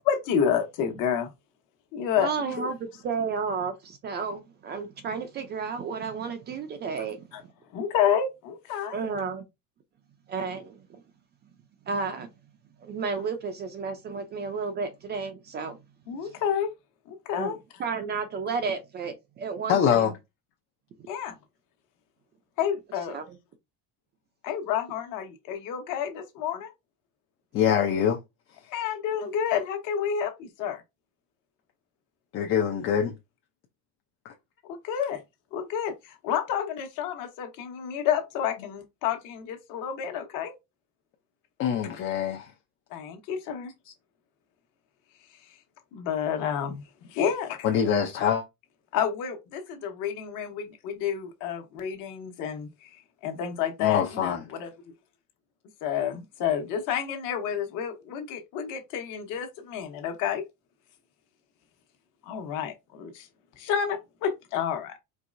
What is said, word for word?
What you up to, girl? You up? Well, I have a day off, so I'm trying to figure out what I want to do today. Okay, okay. Uh, and uh, my lupus is messing with me a little bit today, so okay, okay. I'm trying not to let it, but it wants Hello. to. Yeah. Hey, uh, so. Hey, Rhyhorn, are you are you okay this morning? Yeah, are you? Yeah, I'm doing good. How can we help you, sir? You're doing good. Well, good. Well, good. Well, I'm talking to Shauna, so can you mute up so I can talk to you in just a little bit, okay? Okay. Thank you, sir. But, um, yeah. What do you guys talk? Uh, we this is a reading room. We we do uh, readings and, and things like that. Oh, fun. Whatever. So so just hang in there with us. We'll we'll get we'll get to you in just a minute, okay? All right. Well, Shauna, what, all right.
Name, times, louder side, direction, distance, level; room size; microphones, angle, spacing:
voice 1, 0.0-1.3 1.9-2.7 7.3-7.4 7.7-9.0 16.1-16.7 17.1-17.6 21.1-21.4 22.6-23.2 24.4-26.7 28.7-30.8 34.7-35.2 35.5-40.5 42.9-43.7 45.9-46.8 47.1-47.7 48.9-54.7 55.8-60.4 62.3-63.3 63.6-65.0, left 8 dB, 55° left, 1.2 m, -29 dB
voice 2, 2.2-7.2 8.9-9.4 10.3-11.0 11.9-12.3 12.8-15.8 16.2-16.3 17.4-17.5 17.8-20.1 21.0-21.1 23.1-23.3, right 5 dB, 30° right, 0.5 m, -32 dB
voice 3, 19.7-20.1 27.5-28.2 32.3-33.1 34.2-34.3 41.6-42.5 47.6-48.4 53.8-54.4, left 8 dB, 35° left, 0.5 m, -24 dB
4.6 x 3.1 x 2.5 m
cardioid pair, 175°, 37 cm